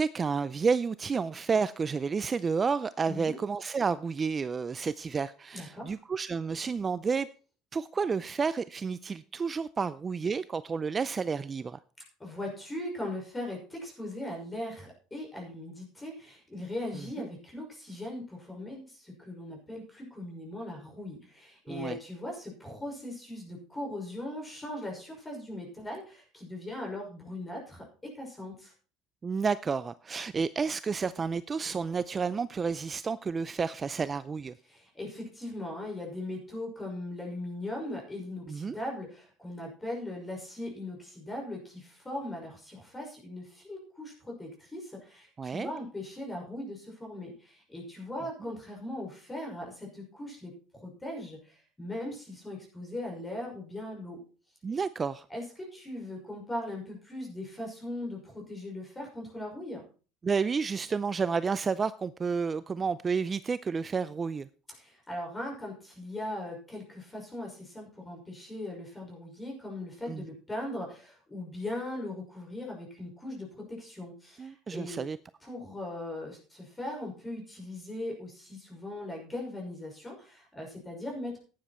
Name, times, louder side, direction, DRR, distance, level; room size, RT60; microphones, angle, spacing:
voice 1, 0.0-7.3 7.7-11.8 16.9-17.3 21.7-22.0 29.2-34.5 38.5-38.8 45.4-45.7 54.6-55.2 60.2-64.5 70.1-70.3 74.4-75.2, right 5 dB, 25° right, 16 dB, 0.4 m, -30 dB
voice 2, 3.1-3.4 5.5-6.0 12.2-27.9 28.1-28.7 34.7-50.5 50.8-54.2 55.3-59.8 64.7-75.0 75.4-81.4, left 1 dB, 15° left, 0 dB, 5.7 m, -39 dB
12.5 x 9.6 x 4.4 m, 0.37 s
supercardioid pair, 105°, 0 cm